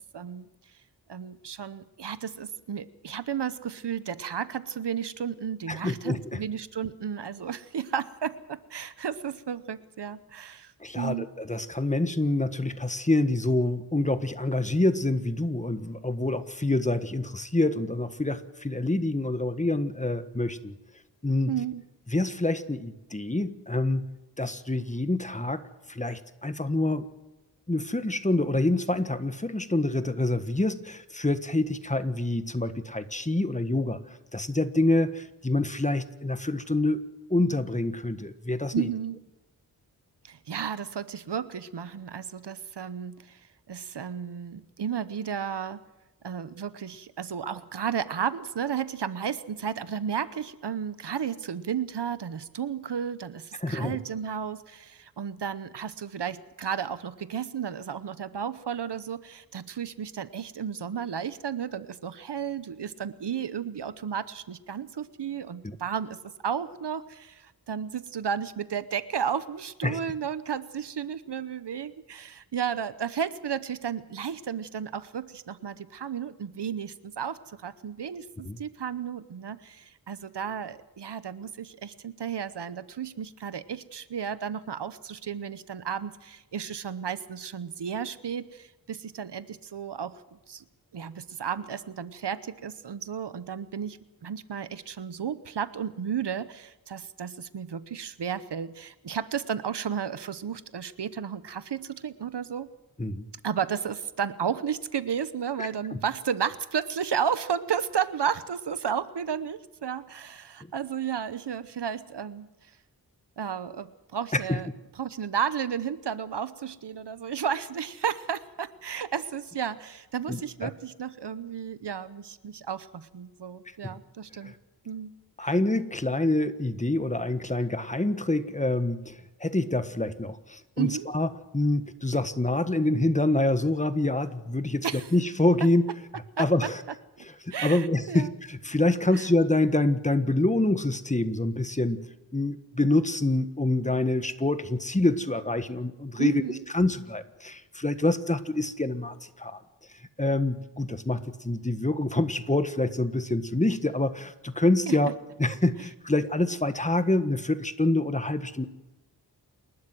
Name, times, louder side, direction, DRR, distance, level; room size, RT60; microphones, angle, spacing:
voice 1, 0.1-0.5 1.1-11.3 21.5-21.8 38.7-39.2 40.2-43.4 43.7-45.8 46.2-90.2 90.5-90.6 90.9-102.7 103.4-112.5 113.4-114.7 115.0-124.5 124.9-125.1 130.8-131.1 134.8-135.1 136.4-136.5 137.5-138.3 139.1-139.2 146.2-146.7 154.9-155.0, right 8 dB, 85° right, 14 dB, 1.0 m, -33 dB
voice 2, 5.7-6.4 10.8-20.7 21.2-21.5 22.1-24.0 24.4-27.1 27.7-38.9 53.6-54.0 65.6-65.7 69.8-70.0 78.4-78.6 103.0-103.3 105.6-106.0 114.5-114.6 120.3-120.7 123.8-124.0 124.4-124.6 125.4-135.8 136.1-136.8 137.4-146.4 146.7-149.6 150.2-158.7, left 2 dB, 20° left, 11 dB, 1.5 m, -26 dB
28.5 x 12.5 x 7.7 m, 1.0 s
wide cardioid pair, 70°, 40 cm